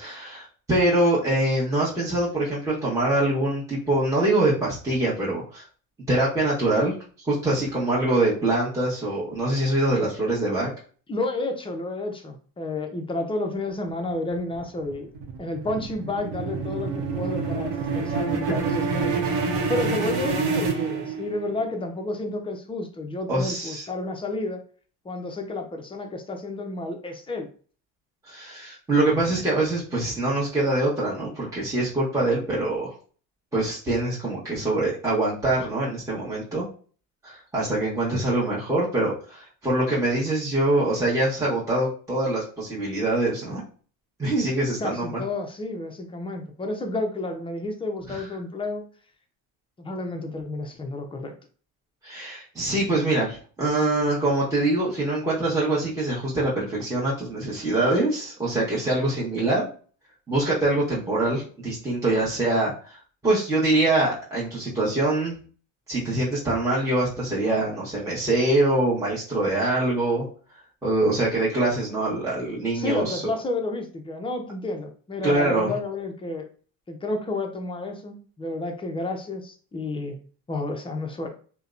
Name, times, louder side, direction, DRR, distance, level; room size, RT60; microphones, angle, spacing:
voice 1, 0.0-5.6 6.1-6.9 7.2-10.7 23.3-23.8 28.3-32.9 33.5-36.7 37.2-43.6 44.2-45.2 48.1-48.2 52.0-59.7 60.3-63.0 63.2-65.4 65.9-70.3 70.8-73.2 75.2-75.7, right 2 dB, 10° right, -8 dB, 0.9 m, -24 dB
voice 2, 11.1-15.1 15.4-19.3 19.7-24.6 25.0-27.5 44.8-48.8 49.8-51.3 72.7-76.5 76.9-80.2 80.5-81.3, left 2 dB, 15° left, 4 dB, 0.4 m, -31 dB
sound 1, 14.3-21.5, right 4 dB, 75° right, 0.7 m, -27 dB
2.7 x 2.1 x 2.4 m, 0.42 s
supercardioid pair, 95°, 38 cm